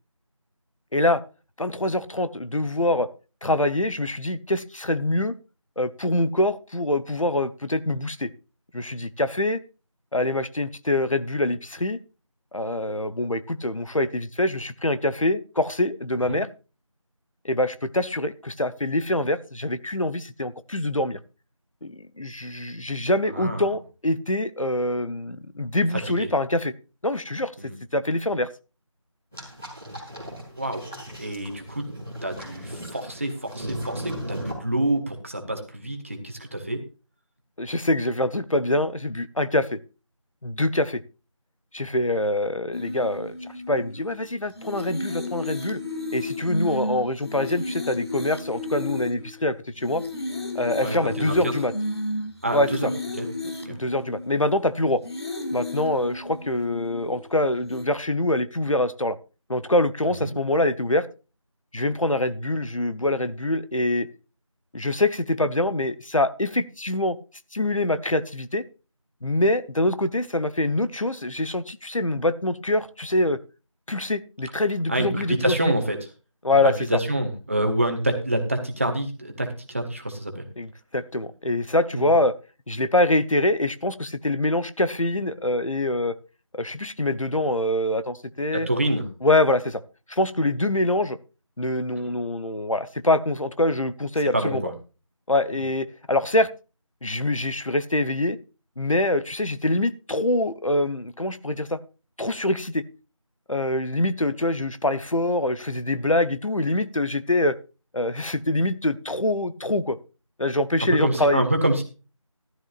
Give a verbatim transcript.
Et là, vingt-trois heures trente, devoir travailler, je me suis dit: «Qu'est-ce qui serait de mieux, heu, pour mon corps pour, heu, pouvoir, heu, peut-être me booster?» Je me suis dit: «Café, aller m'acheter une petite, heu, Red Bull à l'épicerie». Heu, bon, bah, écoute, mon choix a été vite fait. Je me suis pris un café corsé de ma Mmh. mère et bah, je peux t'assurer que ça a fait l'effet inverse. J'avais qu'une envie, c'était encore plus de dormir. Heu, je j'ai jamais Ah! autant été, hem, déboussolé par Fatigué. un café. Non, mais je te jure, c'est Mmh. ça a fait l'effet inverse. Waouh! Et du coup, tu as dû forcer, forcer, forcer ou tu as bu de l'eau pour que ça passe plus vite? Qu'est qu'est-ce que tu as fait? Je sais que j'ai fait un truc pas bien, j'ai bu un café, deux cafés. J'ai fait, heu: «Les gars, heu, j'arrive pas». Il me dit: «Ouais, vas-y, va te prendre un Red Bull, va te prendre un Red Bull». Et si tu veux, nous, en en région parisienne, tu sais, tu as des commerces, en tout cas, nous, on a une épicerie à côté de chez moi, heu, elle Ouais, ferme à deux heures du mat. vingt-quatre? Ah, Ouais, c'est deux heures, ça, OK, OK. deux heures du mat. Mais maintenant, tu as plus le droit. Maintenant, heu, je crois que, en tout cas, de vers chez nous, elle est plus ouverte à cette heure-là. Mais en tout cas, en l'occurrence, à ce Mmh. moment-là, elle était ouverte. Je vais me prendre un Red Bull, je bois le Red Bull et je sais que c'était pas bien, mais ça a effectivement stimulé ma créativité. Mais d'un autre côté, ça m'a fait une autre chose. J'ai senti, tu sais, mon battement de cœur, tu sais, heu, pulser, mais très vite, de Ah, plus en une plus, de plus en plus palpitation, en vite. fait? Une Voilà, c'est ça. palpitation, heu, ou une tach la tachycardie tachycardie, je crois que ça s'appelle. Exactement. Et ça, tu Mmh. vois, heu, je l'ai pas réitéré et je pense que c'était le mélange caféine, heu et heu heu, je sais plus ce qu'ils mettent dedans, heu, attends, La c'était taurine? ouais, voilà, c'est ça. Je pense que les deux mélanges ne n'ont n'ont n'ont voilà, c'est pas à cons en tout cas, je le conseille C'est pas bon, absolument pas. quoi. Ouais Mmh. et alors certes, je me j'ai je suis resté éveillé, mais heu, tu sais, j'étais limite trop, hem, comment je pourrais dire ça? Trop surexcité. Heu, limite, heu, tu vois, je je parlais fort, heu, je faisais des blagues et tout et limite, heu, j'étais, heu heu, c'était limite, trop trop, quoi. Heu, Un j'empêchais les peu gens de comme si un travailler. peu comme si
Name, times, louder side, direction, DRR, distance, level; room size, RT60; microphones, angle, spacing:
voice 1, 1.6-3.1 3.4-5.3 5.8-8.3 8.7-9.6 10.1-12.0 12.5-16.5 17.4-21.2 21.8-26.7 27.0-27.5 27.9-28.5 37.6-39.8 40.4-41.0 41.7-43.3 43.7-45.8 46.1-50.0 50.5-51.7 52.5-52.7 53.7-55.0 55.5-59.2 59.5-61.1 61.7-64.1 64.7-67.2 67.5-68.6 69.2-73.4 73.9-75.7 76.4-76.7 80.6-82.3 82.7-86.1 86.5-88.7 89.2-89.8 90.1-91.2 91.6-94.6 95.3-96.5 97.0-98.4 98.8-101.8 102.2-102.8 103.5-107.5 107.9-110.0 110.4-111.4, left 1 dB, 70° left, 13 dB, 1.1 m, -24 dB
voice 2, 23.3-23.8 26.1-26.3 27.6-27.8 30.6-30.8 31.2-31.9 32.2-36.8 50.8-51.4 52.4-52.9 53.2-53.3 53.6-53.8 60.2-60.3 74.9-76.1 76.5-80.5 81.9-82.1 88.5-89.1 92.0-92.1 94.2-94.7 95.5-95.6 111.0-111.8, right 1 dB, 25° right, 5 dB, 1.6 m, -27 dB
sound 1, 29.3-34.5, equal, 5° left, 1.1 m, -37 dB
sound 2, 42.7-44.2 44.5-49.4 49.8-54.7 55.0-57.3 57.7-57.8, left 2 dB, 50° left, 2.1 m, -33 dB
15.0 x 12.5 x 2.5 m, 0.32 s
figure-of-eight pair, 170°, 17 cm